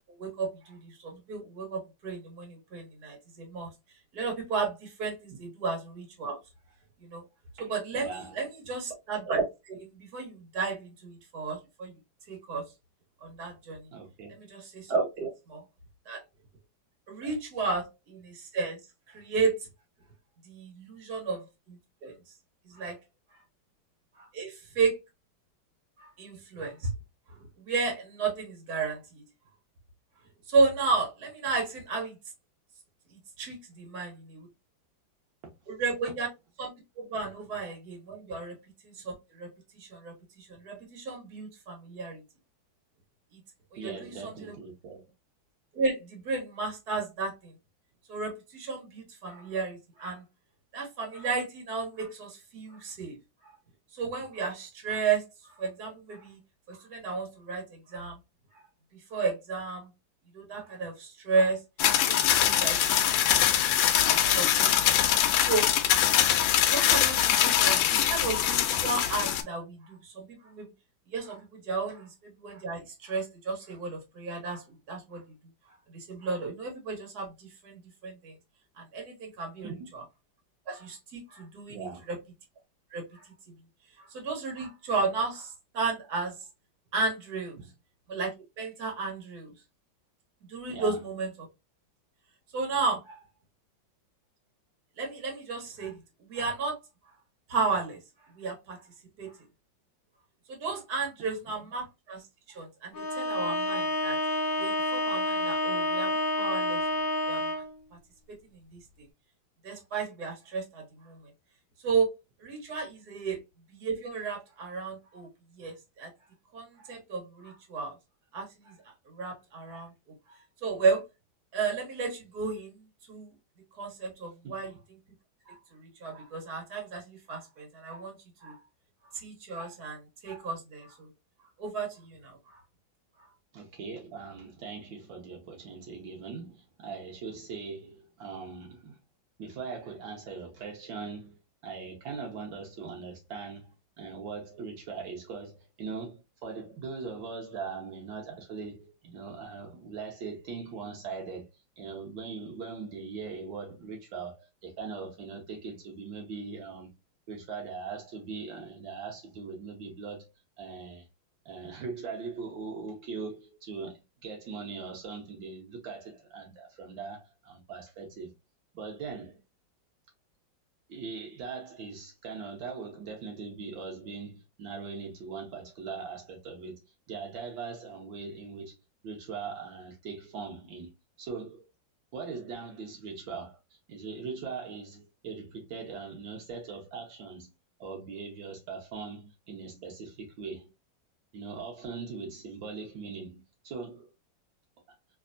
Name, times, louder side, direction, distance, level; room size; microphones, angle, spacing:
voice 1, 0.2-3.7 4.1-6.4 7.1-7.2 7.6-11.9 12.3-12.6 13.2-13.8 14.4-15.6 16.1-16.2 17.1-18.8 19.1-19.6 20.5-21.8 22.0-22.1 22.7-23.0 24.2-25.0 26.0-26.8 27.6-29.0 30.5-32.2 33.4-34.4 35.7-36.3 36.6-36.7 37.0-38.6 38.8-40.1 40.6-42.2 43.7-44.1 44.4-44.5 45.7-47.5 48.1-50.2 50.7-53.2 54.0-55.2 55.6-56.4 56.7-57.6 57.9-58.2 59.1-59.9 60.3-61.6 62.0-63.6 64.1-65.0 65.5-65.7 66.1-66.2 66.5-70.7 71.1-72.1 72.4-74.6 74.9-75.2 76.1-78.3 78.9-80.0 80.7-82.2 82.9-83.2 84.1-86.4 86.9-87.6 88.1-89.5 90.5-91.5 92.5-93.1 95.0-96.0 96.3-96.8 97.5-98.0 98.4-98.8 99.2-99.3 100.5-102.2 102.5-104.2 104.6-107.6 109.6-111.2 111.8-112.1 112.4-113.4 113.7-115.3 115.6-116.1 116.5-117.9 118.3-118.7 119.1-119.9 120.6-121.0 121.5-122.7 123.1-123.3 123.8-124.7 125.5-128.2 128.4-128.6 129.2-131.1 131.6-132.4, right 4 dB, 55° right, 1.8 m, -33 dB
voice 2, 7.6-8.4 13.9-14.3 43.8-45.0 79.6-79.9 81.7-82.0 87.6-87.7 90.7-91.0 124.4-124.6 133.5-139.0 139.4-141.4 141.6-151.5 151.8-156.9 157.3-160.3 160.6-161.1 161.4-168.3 168.7-169.4 170.9-176.8 177.1-178.8 179.0-180.9 181.2-181.6 182.1-187.5 187.8-190.7 191.3-194.1, right 5 dB, 80° right, 1.7 m, -40 dB
sound 1, 61.8-69.4, left 10 dB, 85° left, 1.4 m, -23 dB
Bowed string instrument, 102.9-107.8, left 1 dB, 55° left, 1.1 m, -29 dB
3.4 x 3.3 x 2.4 m
omnidirectional pair, 2.1 m